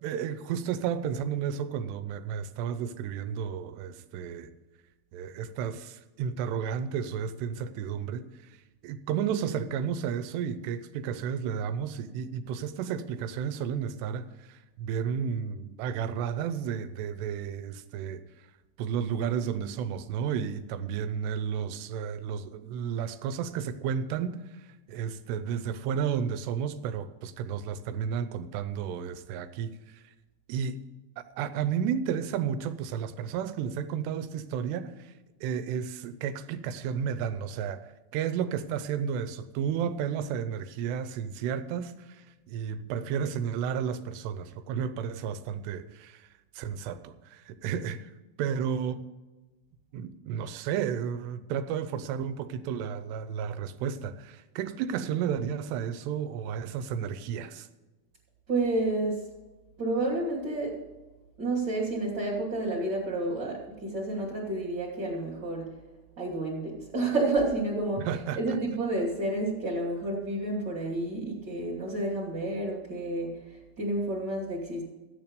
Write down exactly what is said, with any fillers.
Eh, justo estaba pensando en eso cuando me, me estabas describiendo este, eh, estas interrogantes o esta incertidumbre. Eh, ¿Cómo nos acercamos a eso y qué explicaciones le damos? Y, y- y, pues estas explicaciones suelen estar bien agarradas de, de- de, este, pues los lugares donde somos, ¿no? Y también eh, los, eh, los- las cosas que se cuentan este, desde fuera donde somos, pero pues que nos las terminan contando este, aquí. Y a, a- a mí me interesa mucho, pues a las personas que les he contado esta historia, eh, es qué explicación me dan, o sea, qué es lo que está haciendo eso. Tú apelas a energías inciertas y prefieres señalar a las personas, lo cual me parece bastante sensato. Pero, no sé, trato de forzar un poquito la, la la respuesta. ¿Qué explicación le darías a eso o a esas energías? Pues probablemente, no sé si en esta época de la vida, pero ah, quizás en otra te diría que a lo mejor hay duendes o algo así, ¿no? Como ese tipo de seres que a lo mejor viven por ahí y que no se dejan ver o que tienen formas de existir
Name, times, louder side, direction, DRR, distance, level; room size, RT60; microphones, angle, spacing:
voice 1, 0.0-4.5 5.1-18.2 18.8-30.0 30.5-30.8 31.2-35.1 35.4-46.3 46.6-48.1 48.4-49.0 49.9-57.7 68.0-68.6, right 8 dB, 85° right, 12 dB, 2.9 m, -32 dB
voice 2, 58.5-59.2 59.8-60.8 61.4-65.7 66.2-68.1 68.4-74.8, right 2 dB, 30° right, -5 dB, 2.4 m, -30 dB
14.0 x 9.5 x 5.2 m, 1.2 s
omnidirectional pair, 4.8 m